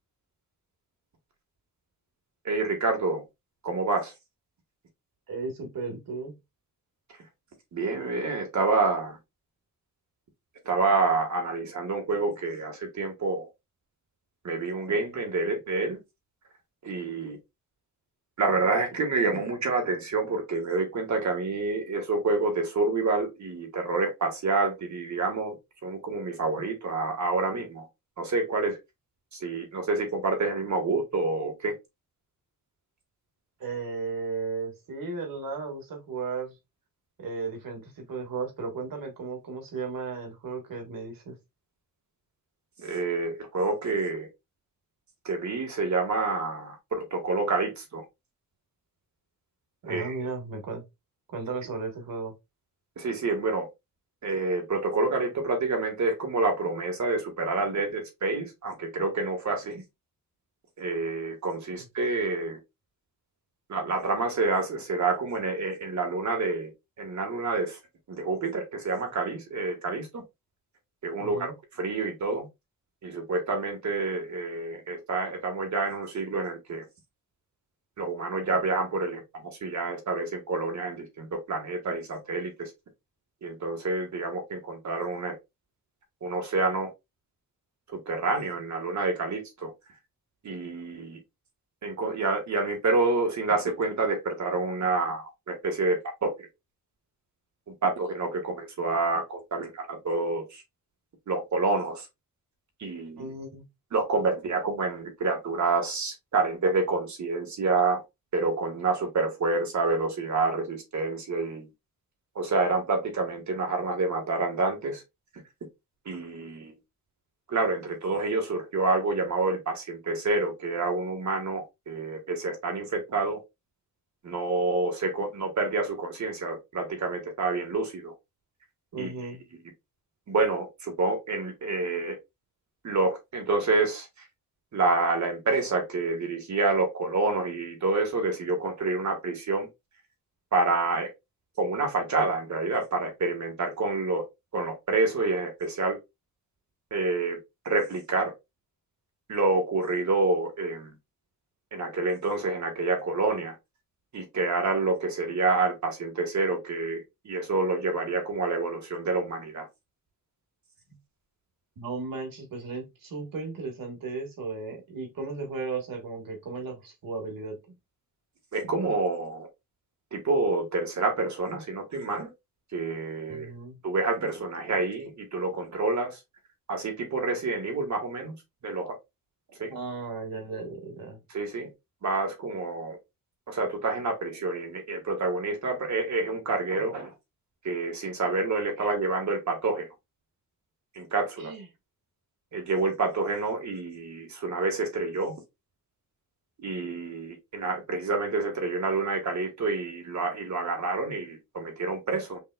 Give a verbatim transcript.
Hey, Ricardo, ¿cómo vas? Eh, súper, tú. Bien, bien. Estaba, estaba analizando un juego que hace tiempo me vi un gameplay de, de él y la verdad es que me llamó mucho la atención porque me doy cuenta que a mí esos juegos de survival y terror espacial, di- digamos, son como mis favoritos a- ahora mismo. No sé cuál es, si, no sé si compartes el mismo gusto o qué. Eh, sí, de la nada me gusta jugar eh, diferentes tipos de juegos, pero cuéntame cómo, cómo se llama el juego que me dices. Eh, el juego que, que vi se llama Protocolo Calixto. Ah, Eh, mira, me cuen- cuéntame sobre ese juego. Sí, sí, bueno, eh, el protocolo Calixto prácticamente es como la promesa de superar al Dead Space, aunque creo que no fue así. Eh, consiste, la, la trama se, hace- se da como en, en- en la luna de, en una luna de, de Júpiter que se llama Calis, eh, Calisto, que es un lugar Ujú. muy frío y todo, y supuestamente eh, está, estamos ya en un siglo en el que los humanos ya viajan por el espacio y ya establecen colonias en distintos planetas y satélites. Y entonces, digamos que encontraron una- un océano subterráneo en la luna de Calixto. Y, y, a- y al pero sin darse cuenta, despertaron una, una especie de patógeno. Un patógeno que comenzó a contaminar a todos los colonos y Mm, los convertía como en criaturas carentes de conciencia, pero con una super fuerza, velocidad, resistencia y, o sea, eran prácticamente unas armas de matar andantes. Y claro, entre todos ellos surgió algo llamado el paciente cero, que era un humano que, pese a estar infectado, no, se, no perdía su conciencia, prácticamente estaba bien lúcido. Y, ujú. y bueno, supongo, en, eh, los, entonces la, la empresa que dirigía a los colonos y todo eso decidió construir una prisión para, eh, como una fachada en realidad, para experimentar con los, con los presos y en especial eh, replicar lo ocurrido en, en aquel entonces, en aquella colonia, y crearan lo que sería al paciente cero, que, y eso lo llevaría como a la evolución de la humanidad. No manches, pues suena súper interesante eso, ¿eh? ¿Y cómo se juega? O sea, como que, ¿cómo es la jugabilidad? Es como tipo tercera persona, si no estoy mal, que Ujú. tú ves al personaje ahí y tú lo controlas, así tipo Resident Evil más o menos, de los, sí, Ah, ya, ya, ya, ya. sí, sí, vas como, o sea, tú estás en la prisión y, y el protagonista es, es un carguero que sin saberlo él estaba llevando el patógeno en cápsulas. Él llevó el patógeno y su nave se estrelló y en la- precisamente se estrelló en la luna de Calixto y lo, y lo agarraron y lo metieron preso.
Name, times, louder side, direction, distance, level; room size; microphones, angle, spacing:
voice 1, 2.4-3.2 3.6-4.1 7.7-9.2 10.6-13.5 14.4-16.0 16.8-17.4 18.4-25.5 25.8-27.9 28.2-28.8 29.3-31.7 42.8-44.3 45.2-48.0 49.9-50.1 53.0-53.7 54.2-59.8 60.8-62.6 63.7-66.7 67.0-67.8 68.1-70.2 71.0-71.5 71.8-72.5 73.0-76.8 78.0-82.7 83.4-85.3 86.2-86.9 88.1-89.7 90.4-91.2 91.8-96.5 97.8-100.6 101.3-102.1 102.8-103.3 103.9-108.0 108.3-111.7 112.3-115.0 116.0-116.7 117.5-123.4 124.2-128.1 129.0-129.1 130.3-132.2 132.8-134.1 134.7-139.7 140.5-141.1 141.6-144.2 144.5-146.0 146.9-147.4 147.6-148.3 149.3-150.9 151.7-153.5 154.1-159.7 168.5-169.5 170.1-172.3 172.7-173.5 173.8-176.2 176.7-178.3 178.6-178.9 179.6-179.7 181.3-181.7 182.0-183.0 183.5-187.1 187.6-189.9 190.9-191.5 192.5-195.3 196.6-202.4, right 3 dB, 55° right, 1.5 m, -28 dB
voice 2, 5.3-6.4 33.6-36.5 37.2-41.4 49.8-50.8 51.3-52.3 71.2-71.5 103.2-103.6 128.9-129.4 160.9-161.0 161.8-167.6 173.3-173.8 179.7-181.2 188.8-188.9 191.4-191.7, right 4 dB, 75° right, 1.5 m, -35 dB
5.3 x 3.1 x 2.3 m
wide cardioid pair, 135°, 34 cm